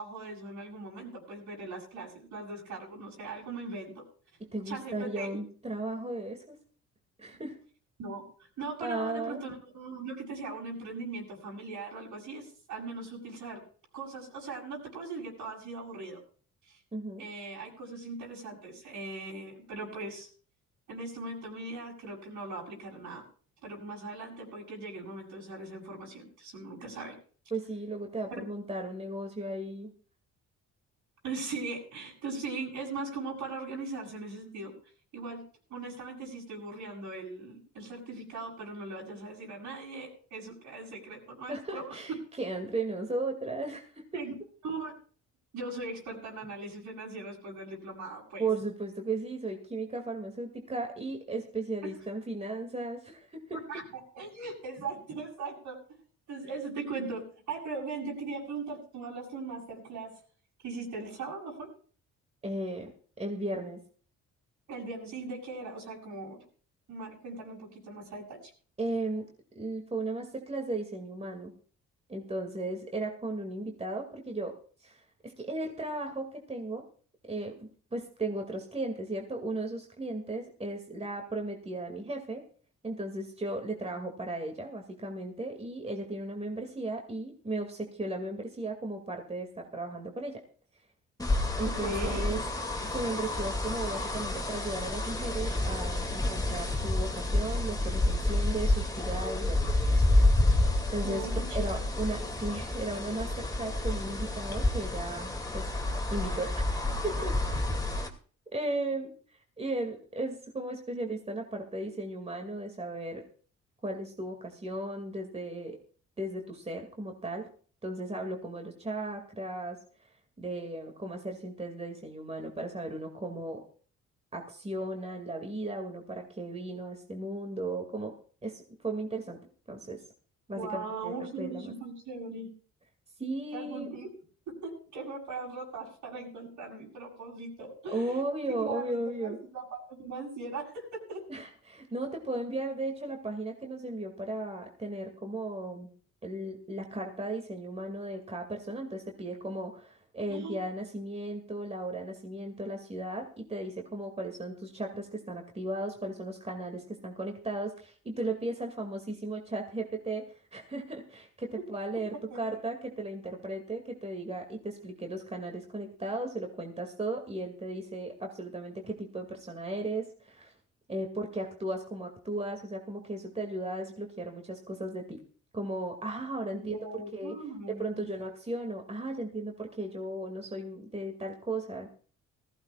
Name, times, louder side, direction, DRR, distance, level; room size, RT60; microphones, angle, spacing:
voice 1, 0.0-4.0 4.7-5.4 8.0-8.2 8.6-13.6 13.9-16.2 16.7-16.8 17.2-20.3 20.9-23.2 23.6-27.1 31.2-34.7 35.1-35.4 35.7-42.0 44.1-44.3 44.6-44.9 45.5-48.5 53.7-53.8 54.1-56.0 56.3-60.1 60.6-61.7 64.7-66.4 66.9-68.5 91.6-92.4 101.0-101.4 130.5-132.5 133.5-134.1 134.5-138.2 138.5-141.2 150.3-150.6 162.3-162.4 176.5-178.0, right 3 dB, 75° right, -1 dB, 8.0 m, -39 dB
voice 2, 4.5-6.6 7.2-7.6 8.8-9.4 16.9-17.2 27.5-29.9 41.5-44.3 48.4-53.8 62.4-63.8 68.8-71.5 72.1-75.0 75.2-76.8 77.3-82.4 82.8-90.4 91.6-92.4 92.8-99.6 99.9-100.1 100.9-101.3 101.5-105.7 106.1-107.4 108.5-109.1 109.6-113.2 113.8-115.8 116.2-117.5 117.8-119.8 120.4-123.6 124.3-128.2 128.4-129.4 129.7-130.0 130.5-131.7 133.2-133.9 137.9-139.4 141.3-145.9 146.2-170.5 170.9-175.2 175.5-177.3 177.7-181.9, right 2 dB, 20° right, 3 dB, 2.4 m, -36 dB
sound 1, 91.2-108.1, left 2 dB, 10° left, 2.4 m, -29 dB
19.0 x 15.5 x 2.4 m, 0.42 s
cardioid pair, 90°, 30 cm